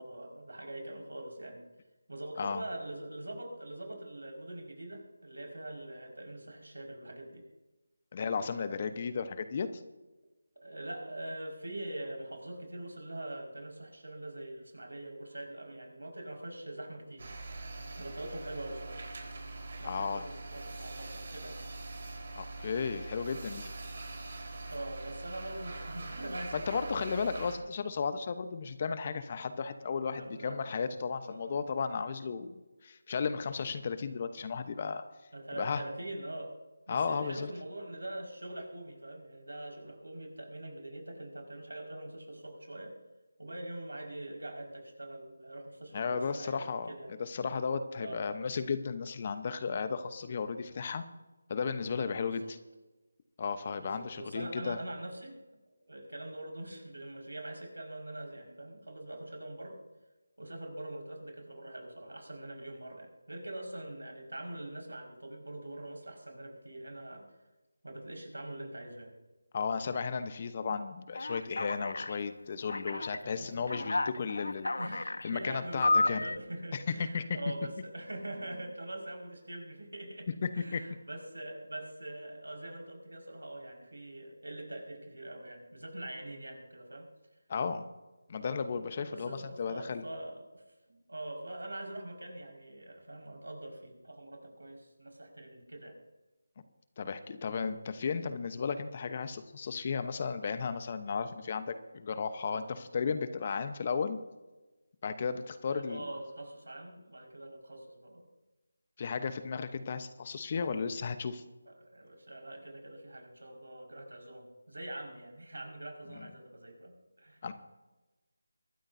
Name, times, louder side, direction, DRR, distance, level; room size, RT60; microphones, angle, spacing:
voice 1, 0.0-1.6 2.1-7.4 10.6-17.3 18.0-19.0 19.8-20.2 20.5-21.6 24.7-27.6 30.1-30.6 31.3-31.6 35.3-36.5 36.9-42.9 43.4-46.6 46.9-47.2 48.0-48.2 52.0-52.5 53.8-55.4 55.9-59.8 60.4-67.3 67.8-69.1 72.8-74.0 74.8-80.3 80.5-87.1 89.1-90.6 90.9-96.0 105.7-108.3 111.7-117.4, right 1 dB, 85° right, 2 dB, 5.3 m, -43 dB
voice 2, 8.1-9.7 19.8-20.2 22.4-23.7 26.5-35.0 35.6-35.8 36.9-37.5 45.9-46.9 47.2-51.0 51.5-52.6 53.4-54.8 69.5-74.7 75.2-76.2 77.0-77.2 80.4-80.8 87.5-87.9 88.3-90.0 97.0-104.2 105.0-106.0 109.0-111.4 116.1-116.3 117.4-117.5, left 5 dB, 35° left, 11 dB, 0.9 m, -34 dB
sound 1, 17.2-27.6, right 2 dB, 55° right, 4.3 m, -43 dB
Alarm, 71.2-72.2 72.7-73.2 73.7-75.3 75.8-76.4, left 2 dB, 75° left, 0.6 m, -31 dB
23.5 x 13.0 x 2.7 m, 1.1 s
figure-of-eight pair, 165°, 0 cm